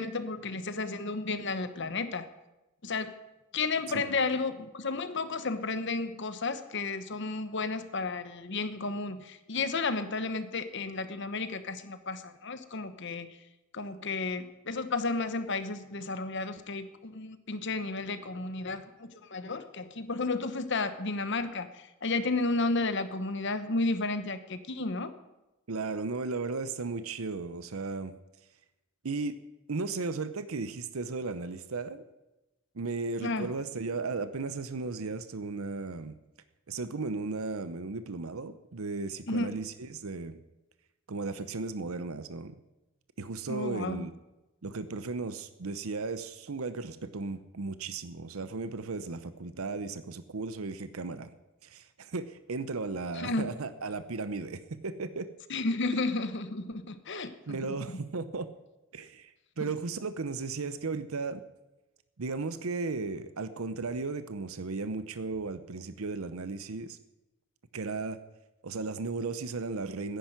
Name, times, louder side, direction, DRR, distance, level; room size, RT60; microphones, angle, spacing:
voice 1, 0.0-2.3 2.8-3.1 3.5-13.3 13.7-25.1 33.2-33.5 39.3-39.6 43.5-44.1 53.1-53.5 55.5-57.6 57.9-58.0 59.6-59.7, left 3 dB, 55° left, 11 dB, 1.0 m, -32 dB
voice 2, 25.7-28.1 29.0-29.4 29.7-32.1 32.7-36.1 36.7-40.4 41.1-42.6 43.2-44.1 44.6-51.3 51.6-55.3 55.9-56.0 57.5-58.5 58.9-61.4 62.2-67.0 67.7-68.2 68.6-70.2, right 3 dB, 85° right, 12 dB, 0.7 m, -35 dB
10.5 x 10.5 x 9.2 m, 1.0 s
head